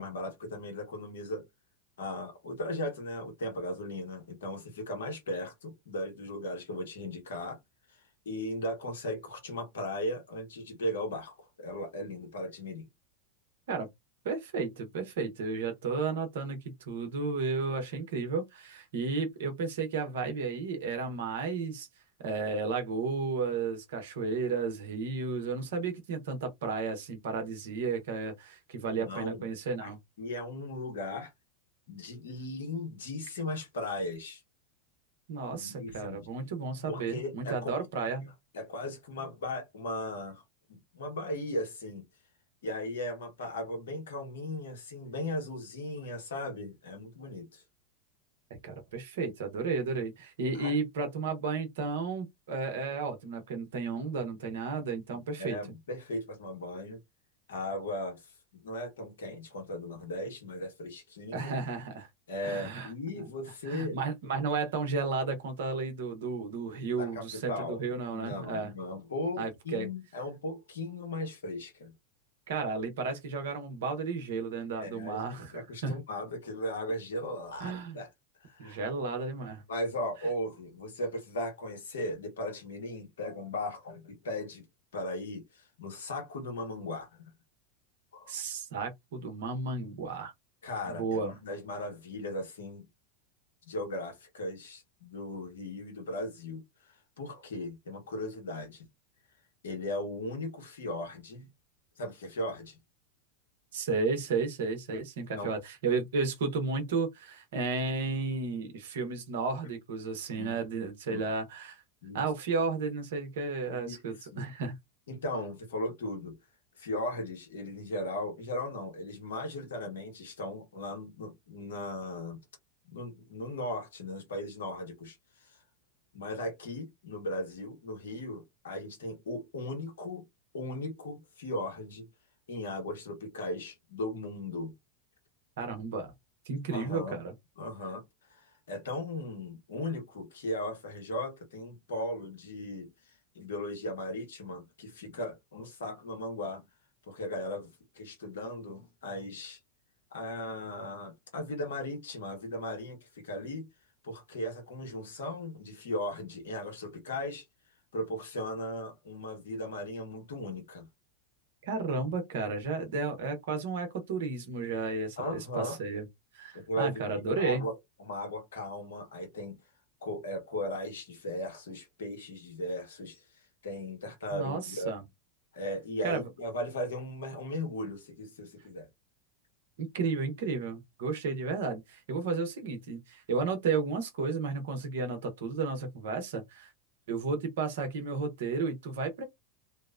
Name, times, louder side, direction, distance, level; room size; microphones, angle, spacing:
voice 1, 0.0-1.5 2.0-7.6 7.9-12.9 28.9-29.5 29.8-29.9 30.2-31.3 31.9-34.4 35.5-36.3 36.9-37.8 38.5-40.4 40.7-42.0 42.6-47.6 50.5-50.7 55.1-57.0 57.5-61.5 62.3-64.0 66.9-67.8 68.1-71.9 74.8-78.1 78.4-78.9 79.7-84.6 84.9-87.3 88.1-88.3 90.6-92.9 93.7-98.9 99.6-101.5 102.0-102.8 105.3-105.5 110.3-110.6 111.1-111.2 112.0-112.3 113.7-114.0 114.3-114.4 115.1-116.4 116.8-122.4 122.9-125.6 126.1-130.2 130.5-132.1 132.5-134.7 136.7-137.2 137.6-138.0 138.3-142.9 143.3-146.7 147.1-149.6 150.1-153.7 154.0-157.4 157.9-160.9 165.2-165.8 166.5-167.0 167.3-167.7 168.0-169.6 170.0-173.2 173.6-174.9 175.5-178.9, left 1 dB, 85° left, 1.1 m, -37 dB
voice 2, 14.2-21.9 22.2-30.0 35.3-38.3 48.6-55.6 61.3-62.1 62.4-63.3 63.7-68.7 69.4-69.9 72.5-76.0 77.6-78.0 78.6-79.6 88.3-90.3 90.9-91.3 103.7-111.8 112.1-114.7 135.6-136.1 136.5-137.3 161.6-166.1 166.3-167.6 174.3-175.0 176.0-176.2 179.8-186.7 187.1-189.2, right 4 dB, 75° right, 0.9 m, -33 dB
2.8 x 2.1 x 2.4 m
hypercardioid pair, 100°, 0 cm